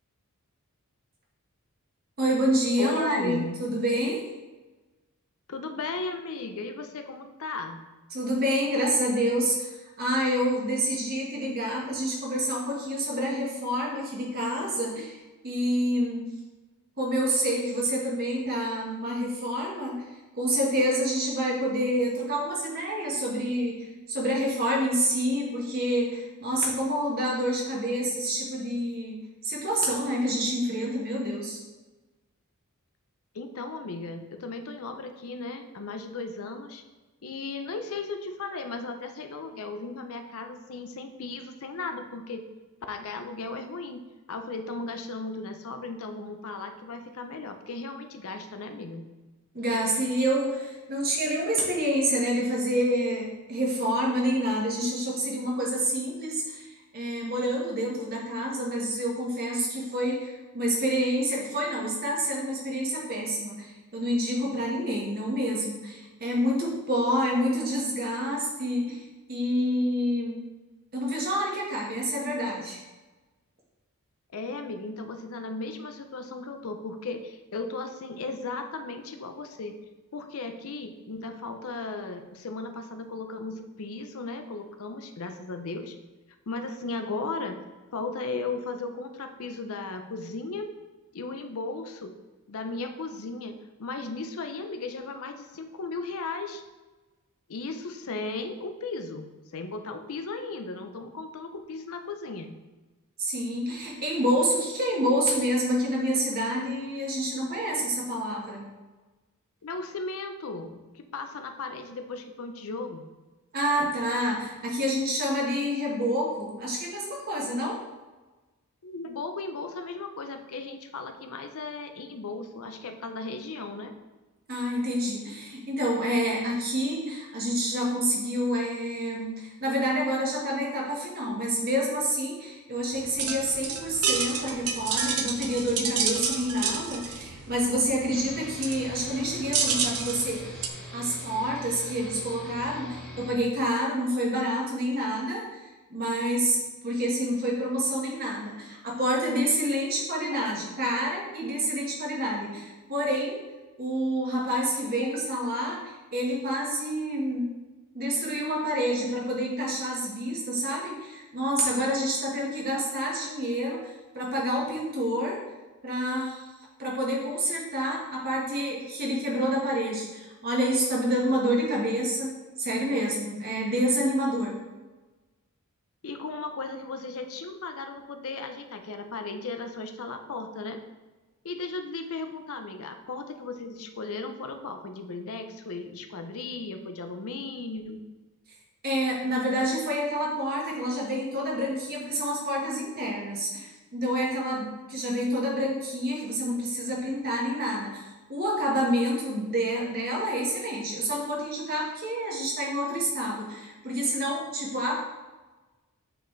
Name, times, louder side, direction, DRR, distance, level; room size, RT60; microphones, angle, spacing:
voice 1, 2.2-4.2 8.1-15.2 15.4-16.3 17.0-20.1 20.3-31.6 49.5-69.0 69.3-70.5 70.9-72.8 103.2-108.6 113.5-117.8 124.5-153.4 153.8-157.5 157.9-165.4 165.8-166.5 166.8-174.6 188.8-205.1, equal, 45° right, -3 dB, 1.4 m, -28 dB
voice 2, 2.8-3.6 5.5-7.8 33.3-36.8 37.2-42.4 42.9-44.0 44.3-49.1 74.3-79.7 80.1-85.9 86.5-87.6 87.9-90.7 91.1-92.2 92.5-93.5 93.8-96.6 97.5-99.3 99.5-102.5 109.6-113.0 113.8-113.9 118.8-123.9 176.0-180.8 181.4-188.0, left 3 dB, 70° left, 7 dB, 0.5 m, -36 dB
sound 1, 132.9-140.7, right 6 dB, 85° right, 0.7 m, -30 dB
sound 2, 138.1-143.4, equal, 5° left, 1.1 m, -42 dB
7.7 x 4.2 x 3.2 m, 1.2 s
head